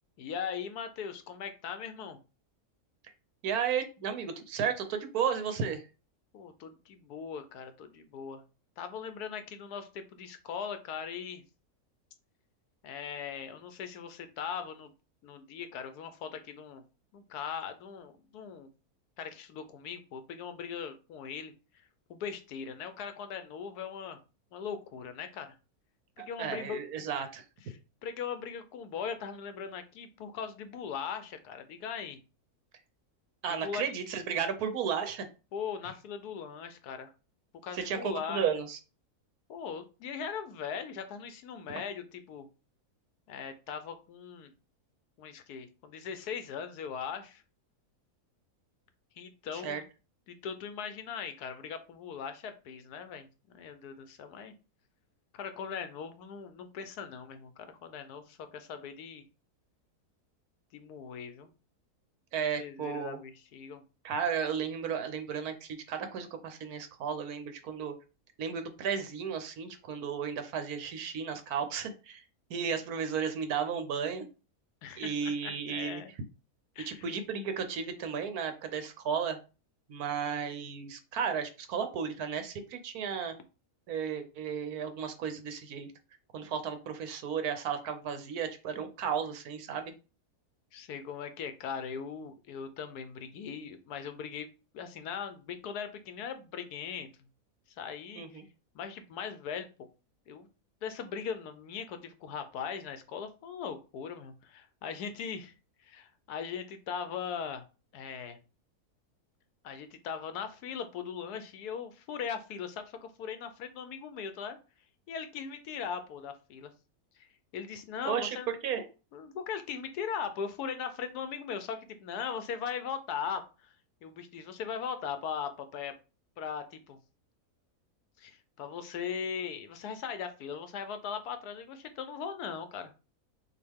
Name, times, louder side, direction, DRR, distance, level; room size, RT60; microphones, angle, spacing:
voice 1, 0.2-2.2 6.3-8.4 8.8-11.4 12.8-14.9 15.2-16.8 17.1-18.7 19.2-21.5 22.1-24.2 24.5-25.5 26.2-26.8 27.2-27.3 27.7-32.2 33.5-33.9 35.5-37.1 37.6-38.4 39.5-42.5 43.3-44.5 45.2-47.4 49.2-49.8 50.3-53.3 53.5-54.5 55.3-59.2 60.7-61.5 62.6-63.8 74.8-76.1 76.8-77.0 90.7-94.5 94.7-97.1 97.8-98.4 98.7-99.7 100.3-100.5 100.8-105.5 105.8-107.7 107.9-108.4 109.6-114.6 115.1-116.7 117.2-117.3 117.5-118.5 119.1-123.7 124.0-125.9 126.4-127.0 128.2-132.9, left 7 dB, 90° left, 9 dB, 1.3 m, -39 dB
voice 2, 3.4-5.9 26.2-27.4 33.4-35.3 37.7-38.8 49.6-49.8 62.3-63.2 64.0-67.9 68.4-72.2 72.5-74.2 75.0-76.0 76.8-79.4 79.9-83.3 83.9-85.9 86.3-89.9 98.1-98.4 118.0-118.4 118.6-118.8, right 7 dB, 75° right, 8 dB, 1.3 m, -34 dB
6.2 x 2.4 x 3.5 m, 0.32 s
omnidirectional pair, 1.6 m